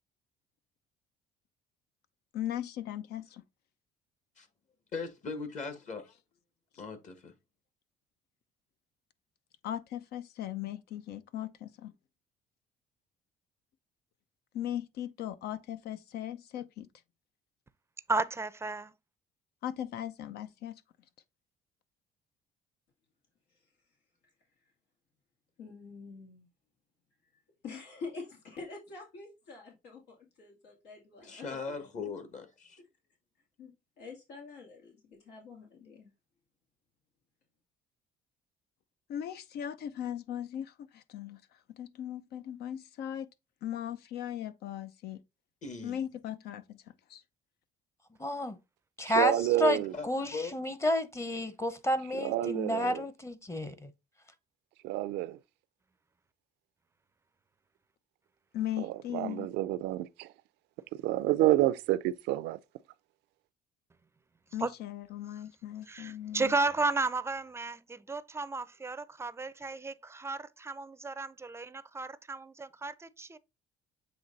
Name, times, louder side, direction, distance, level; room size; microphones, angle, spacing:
voice 1, 2.3-3.4 9.6-11.9 14.5-16.9 19.6-20.8 39.1-41.4 41.8-43.3 43.6-45.2 45.8-46.8 47.1-47.2 58.5-59.5 64.5-66.5, left 11 dB, 70° left, 0.7 m, -38 dB
voice 2, 4.9-6.1 6.8-7.3 31.2-32.8 45.6-46.0 49.9-50.5, left 4 dB, 45° left, 1.5 m, -39 dB
voice 3, 18.1-18.9 64.6-64.7 65.9-73.4, right 3 dB, 15° right, 0.5 m, -33 dB
voice 4, 25.6-26.5 27.6-32.1 33.6-36.1, left 4 dB, 90° left, 2.4 m, -47 dB
voice 5, 48.2-48.6 49.0-53.9, left 1 dB, 15° left, 0.8 m, -31 dB
voice 6, 49.0-49.9 52.2-53.0 54.8-55.4 58.8-58.9 59.1-60.3 61.0-62.6, right 15 dB, 85° right, 0.5 m, -28 dB
7.8 x 3.1 x 3.9 m
cardioid pair, 110°, 17 cm